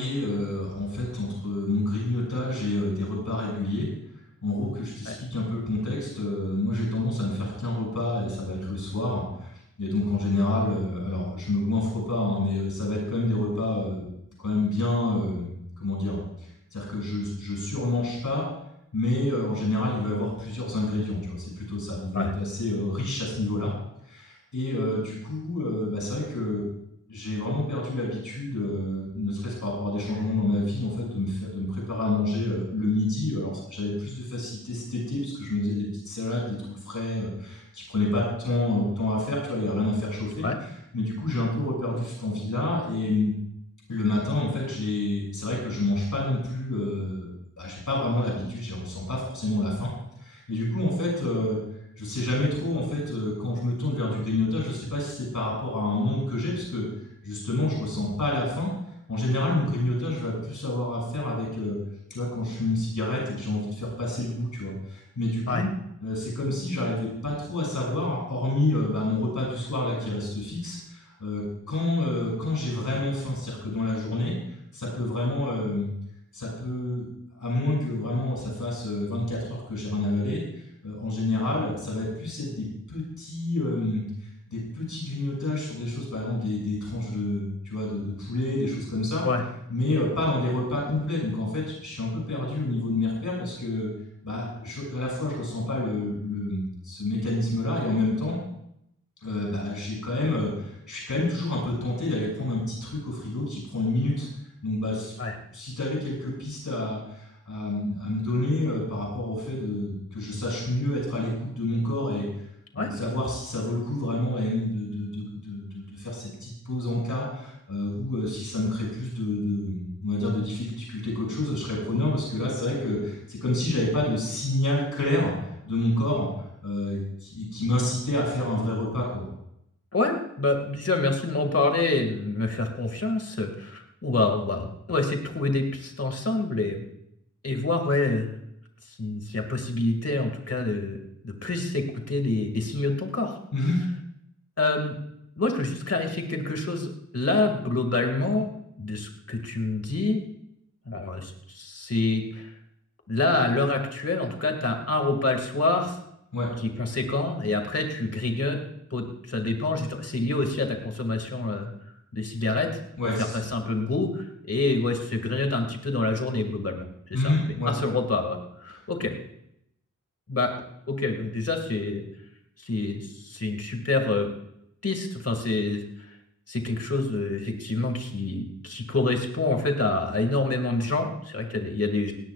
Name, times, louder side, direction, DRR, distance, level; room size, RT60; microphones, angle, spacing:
voice 1, 0.0-3.9 4.4-14.0 14.4-16.2 16.7-18.5 18.9-23.7 24.1-26.7 27.1-36.5 36.8-43.3 43.9-49.9 50.2-51.6 52.0-56.8 57.2-58.7 59.1-61.8 62.1-65.7 66.0-74.3 74.7-75.9 76.3-77.1 77.4-84.0 84.5-89.2 89.7-93.9 94.2-98.4 99.2-104.3 104.6-105.1 105.5-112.3 112.8-125.3 125.6-126.3 126.6-129.2 143.5-143.8 156.3-156.5 163.0-163.5 167.1-167.7, left 2 dB, 70° left, -4 dB, 6.8 m, -28 dB
voice 2, 129.9-136.8 137.4-138.3 138.9-141.0 141.2-143.4 144.6-144.9 145.4-148.5 148.8-150.2 150.9-152.5 153.1-156.0 156.8-158.6 158.9-161.7 162.1-162.8 163.2-167.3 167.6-169.1 170.3-170.5 170.9-172.0 172.6-174.3 174.8-176.2 176.5-182.1, left 3 dB, 50° left, 3 dB, 2.2 m, -27 dB
18.5 x 18.0 x 2.5 m, 0.76 s
wide cardioid pair, 65°, 31 cm